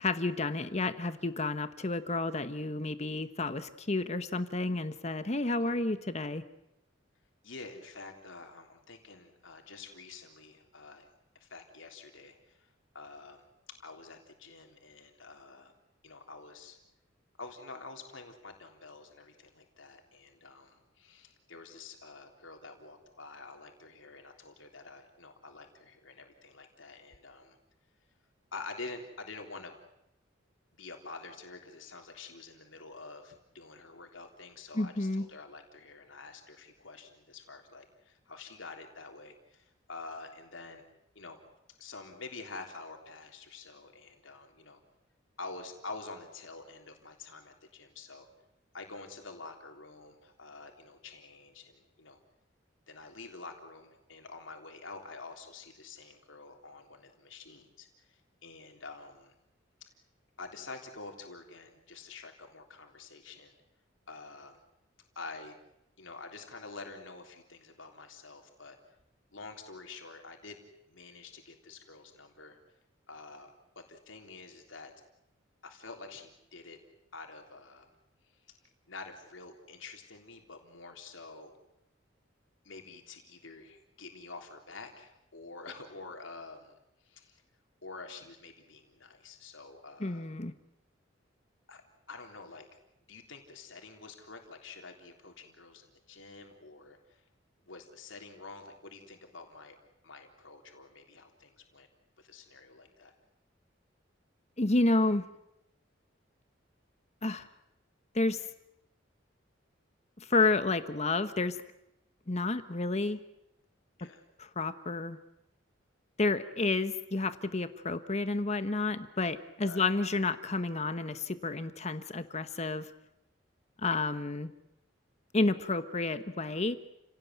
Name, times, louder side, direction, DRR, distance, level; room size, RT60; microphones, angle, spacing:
voice 1, 0.0-6.4 34.7-35.3 90.0-90.5 104.6-105.3 107.2-107.5 108.1-108.5 110.2-111.6 112.3-113.2 114.0-114.1 114.4-115.2 116.2-122.9 123.8-124.5 125.3-126.8, left 3 dB, 35° left, 11 dB, 1.1 m, -30 dB
voice 2, 7.4-11.1 11.4-13.5 13.8-15.7 16.0-16.8 17.4-27.6 28.5-29.7 30.8-40.8 41.2-41.4 41.8-44.8 45.4-48.3 48.7-52.2 52.9-59.3 59.8-59.9 60.4-63.6 64.1-64.6 65.2-65.6 66.0-69.0 69.3-70.6 70.9-72.6 73.1-74.9 75.6-76.8 77.1-77.9 78.2-78.6 78.9-81.6 82.6-87.4 87.8-90.3 91.7-91.8 92.1-92.7 93.1-97.2 97.6-99.8 100.0-101.9 102.2-103.1 114.0-114.2 119.6-119.8, left 3 dB, 85° left, 3 dB, 3.6 m, -48 dB
30.0 x 18.0 x 9.4 m, 0.84 s
head